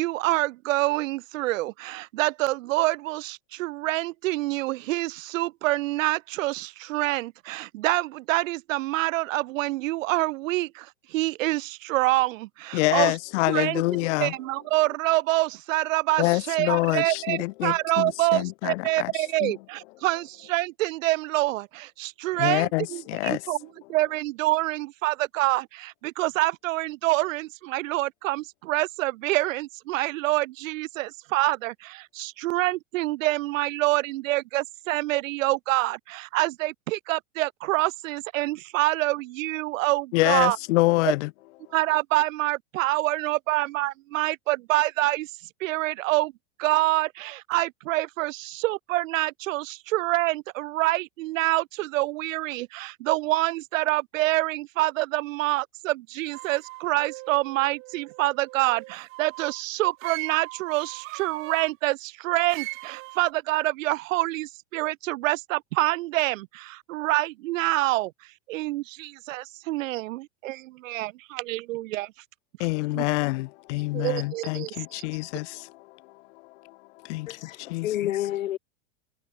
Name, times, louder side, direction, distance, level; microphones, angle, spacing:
voice 1, 0.0-13.1 13.5-13.8 14.2-23.6 23.9-40.6 41.0-41.1 41.7-45.3 45.6-46.3 46.6-68.1 68.5-72.1 72.9-73.0 73.9-75.1, right 18 dB, 80° right, 0.6 m, -26 dB
voice 2, 12.7-14.3 16.2-19.5 22.4-23.5 40.1-41.3 72.6-77.4 77.7-77.9, left 22 dB, 65° left, 0.5 m, -26 dB
sound 1, 56.3-59.6 60.0-61.7 62.5-63.3, right 26 dB, 35° right, 0.5 m, -40 dB
voice 3, 77.3-78.6, left 13 dB, 90° left, 2.0 m, -30 dB
supercardioid pair, 135°, 39 cm